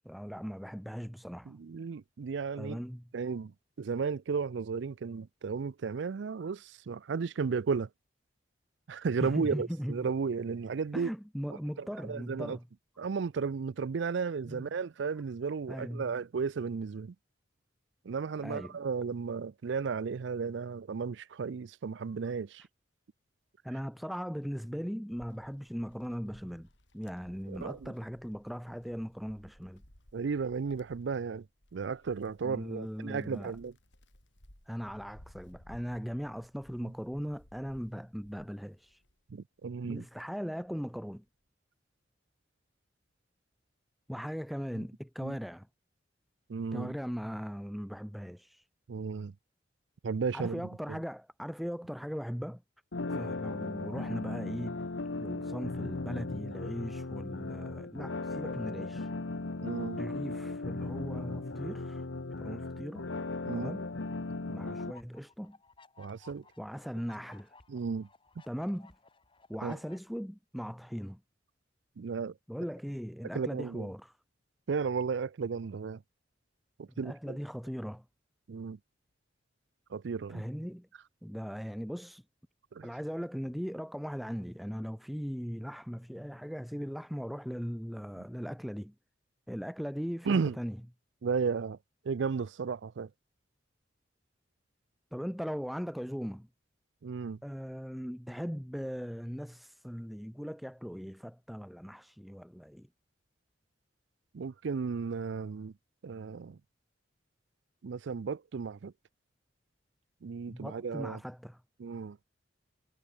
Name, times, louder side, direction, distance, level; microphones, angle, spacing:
voice 1, 0.0-1.5 2.6-3.0 9.2-10.0 10.9-12.6 14.5-14.7 15.7-16.2 18.4-18.7 23.6-26.7 26.9-29.8 32.4-33.5 34.7-39.0 39.8-41.2 44.1-45.7 46.7-48.7 50.3-52.6 53.1-54.9 55.2-59.1 60.0-62.1 62.4-63.1 63.5-63.9 64.5-65.6 66.6-67.5 68.5-68.9 69.5-71.2 72.5-74.1 77.0-78.0 80.3-80.9 81.2-82.2 82.8-88.9 89.5-90.8 95.1-96.5 97.4-102.9 110.5-111.6, equal, ahead, 0.5 m, -39 dB
voice 2, 1.5-2.8 3.1-7.9 8.9-11.1 11.8-12.6 13.0-17.1 18.0-22.6 27.5-27.9 30.1-31.5 31.7-33.7 36.8-36.9 39.3-40.1 44.7-44.8 45.2-45.4 46.5-46.9 48.9-49.3 50.0-51.0 59.6-60.0 63.5-63.7 66.0-66.4 67.7-68.1 69.6-69.8 72.0-72.3 73.3-73.9 74.7-76.0 76.8-77.4 78.5-78.8 79.9-80.5 82.7-82.9 90.3-90.6 91.2-91.8 92.0-93.1 97.0-97.4 104.3-105.7 106.0-106.6 107.8-108.9 110.2-111.2 111.8-112.2, right 5 dB, 70° right, 0.4 m, -34 dB
Wind, 25.1-39.2 39.7-41.2, equal, 75° left, 5.9 m, -60 dB
sound 1, 52.9-64.9, left 3 dB, 90° left, 1.1 m, -37 dB
sound 2, 64.8-70.0, left 4 dB, 25° left, 1.9 m, -59 dB
head